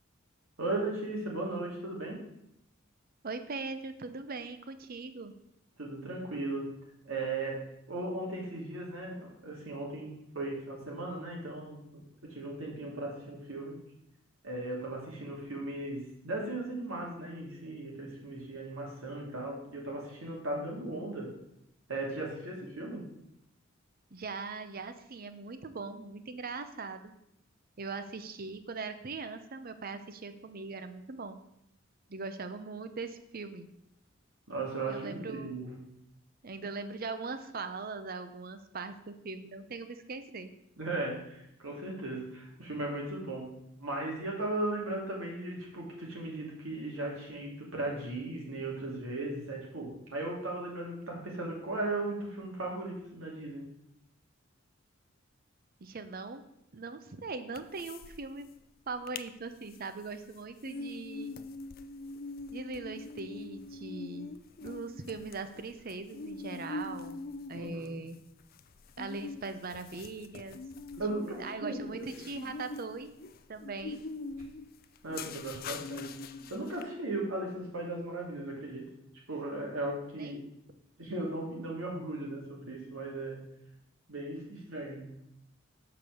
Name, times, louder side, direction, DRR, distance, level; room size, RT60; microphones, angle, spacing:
voice 1, 0.6-2.2 5.8-6.8 7.0-13.8 14.4-21.3 21.9-23.1 34.5-35.8 40.8-53.7 67.5-67.9 71.0-72.1 75.0-76.2 76.5-78.9 79.3-80.4 81.0-83.4 84.1-85.1, right 2 dB, 90° right, -2 dB, 2.5 m, -37 dB
voice 2, 3.2-5.3 24.1-27.1 27.8-31.4 32.1-33.7 34.9-35.5 36.4-40.5 55.8-56.4 56.7-58.5 58.9-61.4 62.5-64.3 64.6-67.2 67.5-68.2 69.0-70.6 71.2-73.1 73.5-74.0 80.1-80.5, right 3 dB, 45° right, 10 dB, 0.7 m, -40 dB
sound 1, 57.5-58.2 58.4-58.5 58.9-59.3 59.7-76.8, left 3 dB, 45° left, 0.4 m, -43 dB
7.1 x 4.8 x 6.2 m, 0.80 s
head